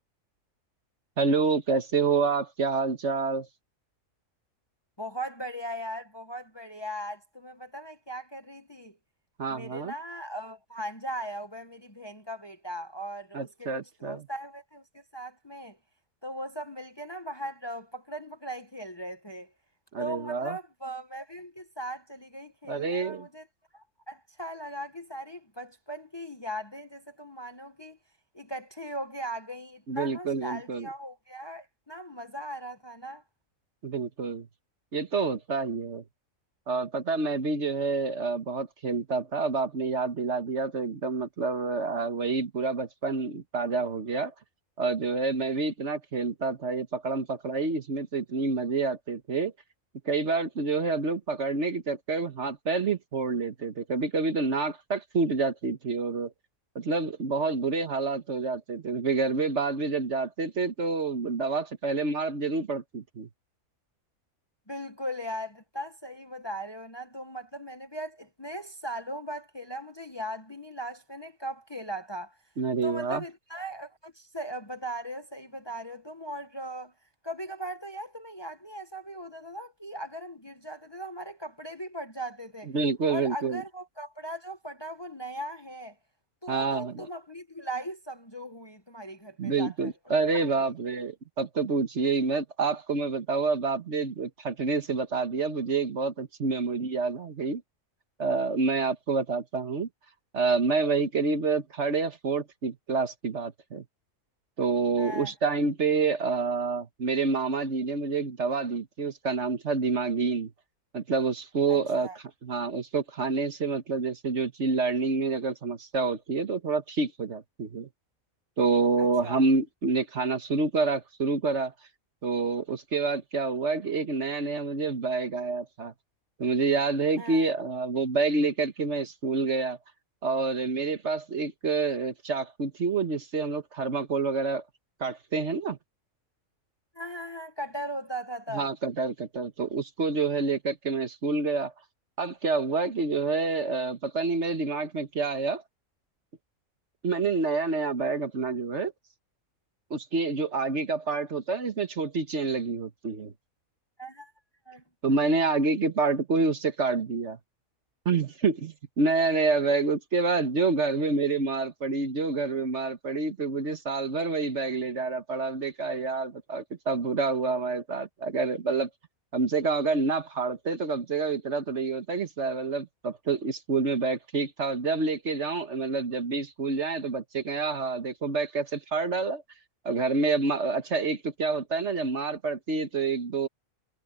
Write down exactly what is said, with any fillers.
Hello, कैसे हो आप? क्या हाल चाल? बहुत बढ़िया यार, बहुत बढ़िया। आज तुम्हें पता मैं क्या कर रही थी? हाँ मेरे हाँ। ना अ, भांजा आया हुआ है, मेरी बहन का बेटा, और उसके अच्छा कुछ अच्छा। दोस्त आए हुए थे उसके साथ में। तो वो सब मिलके ना बाहर अ, पकड़न पकड़ाई खेल रहे थे। अरे तो वाह। मतलब अ, मैं भी उनके साथ चली गई अरे खेलने, और मुझे इतना अच्छा लगा कि सारी बचपन की यादें जैसे तुम मानो कि इकट्ठे होके आ गई। इतना बिल्कुल बिल्कुल। नॉस्टैल्जिया हो गया, इतना मजा आ रहा था ना। बिल्कुल, ये तो होता ही है। और पता, मैं भी जो है अ, बहुत खेलता था। अब आपने याद दिला दिया तो एकदम मतलब अ, वही पूरा बचपन ताजा हो गया। और जो है मैं भी इतना खेलता था, ये पकड़म पकड़ाई, इसमें तो इतनी मजे आते थे कि कई बार तो जो है हम लोग पकड़ने के चक्कर में हाथ पैर भी फोड़ लेते थे, कभी कभी तो नाक तक फूट जाती थी। और मतलब बहुत बुरे हालात हो जाते थे। तो फिर घर में बाद में जब जाते थे तो दवा से पहले मार जरूर पड़ती थी। बिल्कुल यार, इतना सही बता रहे हो ना तुम। मतलब मैंने भी आज इतने सालों बाद खेला, मुझे याद भी नहीं लास्ट मैंने कब खेला था। अरे तो वाह। मतलब इतना कुछ से- बता रहे हो, सही बता रहे हो तुम। और कभी कभार तो यार तुम्हें याद नहीं, ऐसा भी होता था ना कि अगर हम गिर जाते थे तो हमारे कपड़े भी फट जाते थे। बिल्कुल और बिल्कुल। अगर वो कपड़ा जो फटा वो नया है, तो तो हाँ, तुम अपनी धुलाई समझो हुई तुम्हारी घर पे बिल्कुल। जाकर। अरे बाप रे, अब तो पूछिए ही मत। आपको मैं बताऊं, अब आपने फटने से बता दिया, मुझे एक बहुत अच्छी मेमोरी याद आ गई। आ, मैं आपको बताता हूँ। अ, मैं वही करीब थर्ड या फोर्थ की क्लास की बात है। तो उस हाँ। टाइम पे आ, मेरे मामा जी ने मुझे एक दवा दी थी, उसका नाम था दिमागीन। मतलब उसको अ, अच्छा। खा, हाँ, उसको खाने से मतलब जैसे जो चीज लर्निंग में अगर समस्या होती है तो थोड़ा ठीक हो जाती है। तो अच्छा। हमने खाना शुरू करा शुरू करा। तो उसके बाद क्या हुआ कि एक नया नया मुझे बैग आया था। तो मुझे याद है कि हाँ। अ, वो बैग लेकर के मैं स्कूल गया। और मेरे पास एक अ, चाकू थी, वो जिससे हम लोग थर्माकोल वगैरह काटते हैं ना। हाँ हाँ हाँ, कटर होता था हाँ, तब। Cutter cutter. तो उसको जो है लेकर के मैं स्कूल गया। अब क्या हुआ कि जो है अ, पता नहीं मेरे दिमाग में क्या आया। मैंने नया नया बैग अपना जो है, उसके जो आगे का पार्ट होता है जिसमें छोटी चेन लगी होती है, हाँ हाँ हाँ। तो मैंने आगे के पार्ट को ही उससे काट दिया। नया नया बैग। उसके बाद जो घर में मेरे मार पड़ी, जो घर में मार पड़ी, फिर मुझे साल भर वही बैग ले जाना पड़ा। हमने कहा यार बताओ कितना बुरा हुआ हमारे साथ। अगर मतलब कम से कम अगर ना फाड़ते तो कम से कम इतना तो नहीं होता कि सर मतलब तब तो स्कूल में बैग ठीक था। और जब लेके जाऊं, मतलब जब भी स्कूल जाए तो बच्चे कहें हाँ देखो बैग कैसे फाड़ डाला। और घर में अब मा- अच्छा, एक तो क्या होता है ना, जब मार पड़ती है तो एक दो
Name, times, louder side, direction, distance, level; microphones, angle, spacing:
voice 1, 1.2-3.5 9.4-9.9 13.3-14.3 19.9-20.6 22.7-23.3 29.9-30.9 33.8-34.5 34.9-36.0 36.7-44.3 44.8-49.5 50.0-56.3 56.7-63.3 72.6-73.2 82.7-83.6 86.5-87.1 89.4-97.6 98.2-99.9 100.3-103.8 104.6-110.5 110.9-117.9 118.6-121.7 122.2-125.9 126.4-129.8 130.2-134.6 135.0-135.8 138.5-141.7 142.2-145.6 147.0-148.9 149.9-153.3 155.0-157.4 158.0-168.9 169.3-179.4 179.8-183.5, right 4 dB, 55° right, 1.6 m, -28 dB
voice 2, 5.0-9.0 9.5-15.8 16.2-19.5 20.0-23.5 23.7-28.0 28.3-33.2 64.7-72.4 72.8-76.9 77.2-82.7 83.1-85.9 86.4-89.9 90.4-90.6 105.0-105.3 111.7-112.2 119.0-119.4 127.2-127.4 136.9-138.7 154.0-154.3 154.7-154.8, right 1 dB, 20° left, 1.1 m, -39 dB
omnidirectional pair, 1.5 m